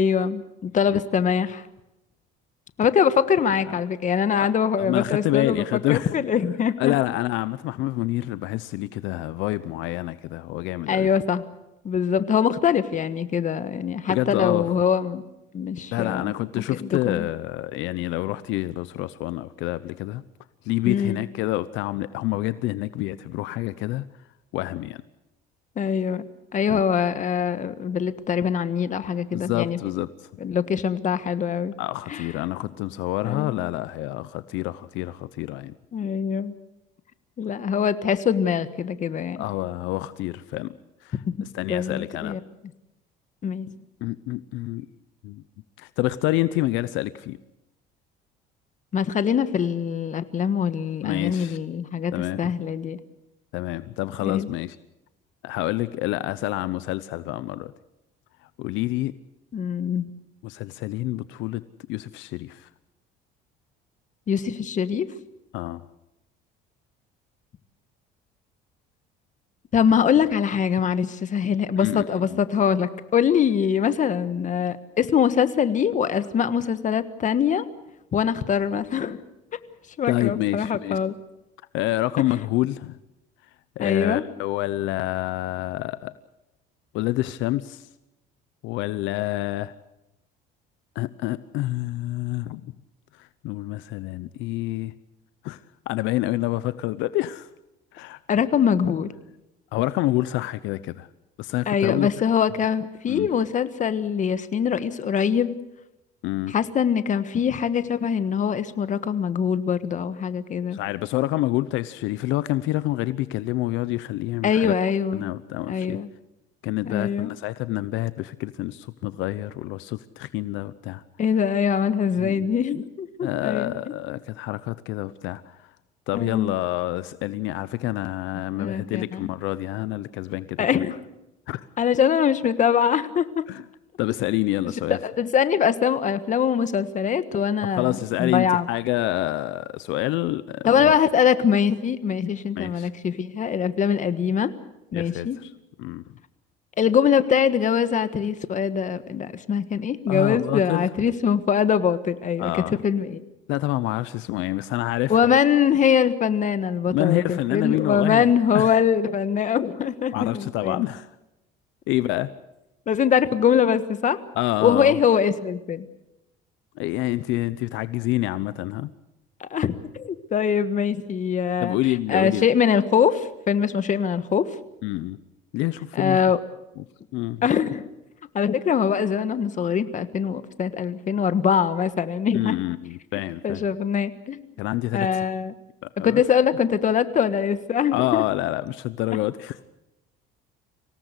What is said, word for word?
ايوه، طلب السماح. على فكره بفكر معاك، على فكره يعني انا قاعده بف- ما انا بسال خدت السؤال بالي خدت وبفكر بالي. في لا الاجابه. لا، انا عامه محمود منير بحس ليه كده فايب معينه كده، هو جامد قوي. ايوه صح، بالظبط هو مختلف يعني كده، يعني حتى بجد لو اه. هو مش لا لا، انا كنت ممكن شفت تكون. آه، يعني لو رحتي الاقصر واسوان او كده قبل كده، ليه بيت هناك امم. كده وبتاع، عامل- هم بجد هناك بيعتبروه حاجه كده، وهم يعني. ايوه ايوه، هو آه، فيلته تقريبا على النيل او حاجه كده يعني، بالظبط في بالظبط. اللوكيشن بتاعها حلو قوي. آه، خطيرة، أنا كنت مصورها، لا لا هي خطيرة خطيرة خطيرة يعني. ايوه، لا هو تحسه دماغ كده كده يعني. هو هو خطير فعلا. استني أسألك جميل أنا. يعني. ماشي. م- م- م- م. طب اختاري أنتي مجال أسألك فيه. ما تخلينا في الافلام والاغاني، ماشي. الحاجات تمام. السهله دي. تمام طب خلاص ماشي. هقول لك، لا أسأل عن مسلسل بقى المرة دي. قولي لي أمم. مسلسلين بطولة يوسف الشريف. يوسف الشريف. اه. طب ما هقول لك على حاجه، معلش سهلها، م- بسط م- م. ابسطها لك، قول لي مثلا آه، اسم مسلسل ليه واسماء مسلسلات تانية وانا اختار مثلا. مش فاكره طيب ماشي بصراحه ماشي. خالص. آه رقم مجهول. ايوه. آه ولا ولاد الشمس، ولا أه أه أه. نقول مثلا ايه. انا باين قوي ان انا بفكر دلوقتي. رقم مجهول. هو رقم مقول صح كده كده، بس انا كنت ايوه، هقول بس لك. هو كان في مم. مسلسل لياسمين رئيس قريب، مم. حاسه ان كان في حاجه شبه ان هو اسمه الرقم مجهول برضه او حاجه مش كده. عارف، بس هو رقم مجهول بتاع يوسف الشريف، اللي هو كان فيه رقم غريب بيكلمه ويقعد يخليه يعمل ايوه حاجات ايوه معينة وبتاع ما اعرفش ايه. ايوه كانت بقى ايوه. كنا ساعتها بننبهر بفكرة ان الصوت متغير، واللي هو الصوت التخين ده وبتاع. ايه ده؟ ايوه، عملها ازاي مم. دي؟ ايوه آه كانت حركات كده وبتاع. طب يلا ايوه. اسأليني، على فكرة أنا انا مبهدلك كده. المرة دي، ها؟ أنا اللي كسبان كده كده. أيوة. علشان انا مش متابعه. طب اسأليني يلا مش سؤال. متابعة. بتسألني في افلام افلام ومسلسلات طب وانا خلاص اسألي أنت ضايعه. حاجة، آه، سؤال طب انا بقى آه، هسألك، ماشي ماشي عشان انت ماشي. مالكش فيها الافلام القديمه. يا ماشي. ساتر. مم. الجملة بتاعت جواز عتريس فؤاد، لا اسمها كان ايه، آه جواز باطل. عتريس من فؤاد باطل، ايوه كانت في آه فيلم ايه؟ لا طبعا ما أعرفش اسمه إيه، بس أنا عارفها يعني. ومن هي الفنانة من هي البطلة في الفنانة الفيلم، مين؟ والله ما ومن هو الفنان ما في أعرفش طبعا. الفيلم؟ إيه بقى؟ بس انت عارف الجملة بس صح؟ آه وهو آه ايه هو اسم الفيلم؟ آه. يعني أنت أنت بتعجزيني عامة، ها؟ طيب ماشي، طب آه، قولي ال- آه، قولي ال- شيء من الخوف. فيلم اسمه شيء من الخوف. مم. ليه أشوف فيلم شيء؟ آه، مم. على فكرة هو بقى زمان واحنا صغيرين في ألفين و- في سنة ألفين وأربعة مثلا يعني. مم. فاهم فاهم. فشفناه. كان عندي ثلاث سنين. آه... كنت اه. لسه اقول لك كنت اتولدت ولا لسه. اه لا لا مش الدرجة دي.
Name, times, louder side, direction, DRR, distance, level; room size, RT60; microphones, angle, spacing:
voice 1, 0.0-1.7 2.8-5.6 5.9-6.9 10.9-11.4 11.8-15.2 15.5-17.3 20.8-21.2 25.8-26.2 26.5-29.8 30.4-31.7 32.1-32.3 33.2-33.7 35.9-36.5 37.4-39.4 41.3-41.4 41.7-42.4 43.4-43.7 48.9-53.0 54.2-54.5 59.5-60.0 64.3-65.1 69.7-77.6 78.1-79.2 80.0-81.1 83.8-84.2 98.3-99.1 101.7-105.6 106.5-110.8 114.4-115.3 115.7-116.1 116.8-117.3 121.2-123.7 126.1-126.6 128.5-129.3 130.6-131.0 131.8-133.5 134.9-138.7 140.6-144.5 144.9-145.4 146.8-153.2 155.1-160.8 162.9-164.2 164.6-165.9 169.4-171.8 172.1-174.5 175.9-176.4 177.4-177.8 178.3-182.5 183.4-184.4 184.9-185.5 186.0-188.2, left 8 dB, 40° left, 13 dB, 1.5 m, -23 dB
voice 2, 4.8-6.1 6.8-11.1 14.1-14.7 15.9-20.2 20.6-24.0 24.5-25.0 26.7-26.8 29.3-30.1 31.8-35.7 39.4-40.7 41.0-41.2 41.5-42.4 44.0-44.9 45.2-45.4 45.8-47.4 51.0-51.6 52.1-52.5 53.5-54.8 55.4-57.7 58.6-59.1 60.4-61.6 61.9-62.7 65.5-65.8 71.8-72.4 80.1-81.0 81.7-83.0 83.8-86.1 86.9-87.9 88.6-89.7 90.9-92.7 93.2-94.9 95.4-95.6 95.9-97.5 97.9-98.2 99.7-101.1 101.4-102.1 103.1-103.3 106.2-106.5 110.7-114.7 115.1-116.0 116.6-121.0 122.2-122.5 123.2-125.7 126.1-130.8 131.5-131.7 133.5-133.6 134.0-135.0 137.6-140.9 142.5-142.9 144.9-145.5 145.8-146.0 150.1-150.9 152.4-152.8 153.5-155.3 156.9-158.3 158.5-158.7 160.1-161.1 161.9-162.3 164.4-165.0 166.8-168.9 171.6-172.5 174.8-175.2 175.5-176.2 176.8-176.9 177.1-177.5 182.3-183.6 184.6-185.2 185.8-186.2 187.9-189.6, left 17 dB, 75° left, 15 dB, 0.8 m, -27 dB
25.5 x 18.0 x 8.2 m, 0.91 s
cardioid pair, 110°, 20 cm